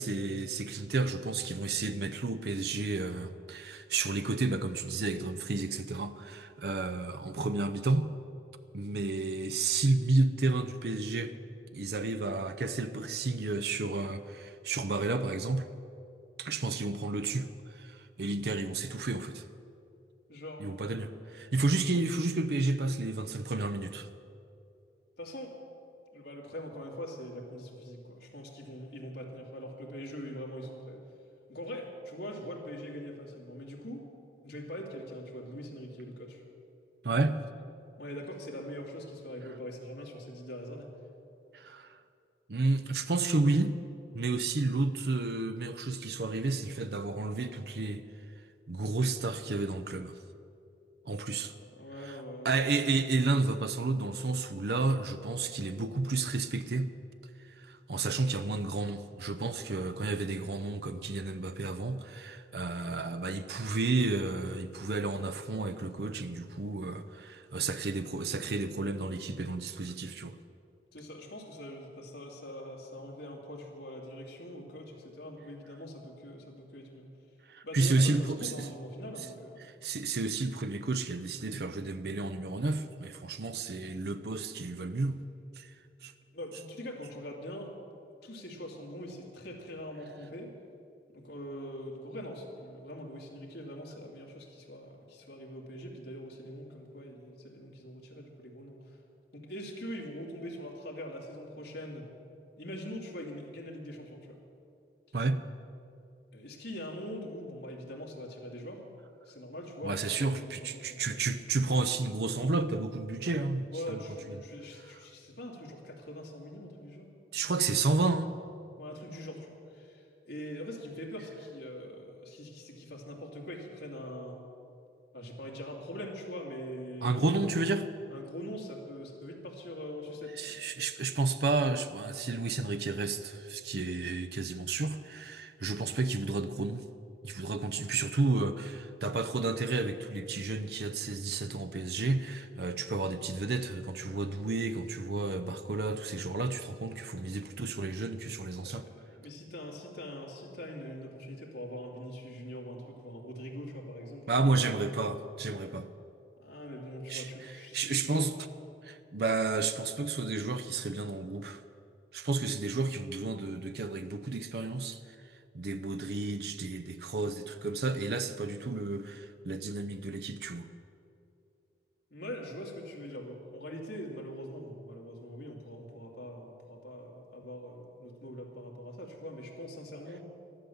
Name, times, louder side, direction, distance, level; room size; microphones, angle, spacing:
voice 1, 0.0-8.1 8.7-11.4 11.7-15.7 16.4-19.4 20.6-24.1 37.0-37.4 41.5-42.0 42.5-43.8 44.1-48.0 48.7-50.2 51.1-51.5 52.0-52.2 52.4-56.9 57.6-70.4 77.5-78.5 79.6-85.2 85.6-85.7 86.0-86.1 105.1-105.4 109.8-114.0 117.3-118.3 127.0-127.8 130.4-136.8 137.2-148.8 154.3-155.9 157.1-158.3 158.8-161.6 162.1-165.0 165.5-170.7, right 3 dB, 65° right, 0.6 m, -31 dB
voice 2, 20.3-20.6 25.2-25.5 26.1-31.0 31.5-34.1 34.4-36.4 38.0-40.9 51.8-52.5 70.9-77.1 77.6-79.7 86.3-87.7 88.2-90.5 91.1-99.0 99.3-102.1 102.6-104.4 106.3-108.8 109.3-111.2 113.7-117.1 118.8-124.4 125.1-127.6 128.1-130.6 148.6-154.7 156.4-158.3 172.1-180.2, equal, 70° left, 2.5 m, -43 dB
13.0 x 11.5 x 7.1 m
head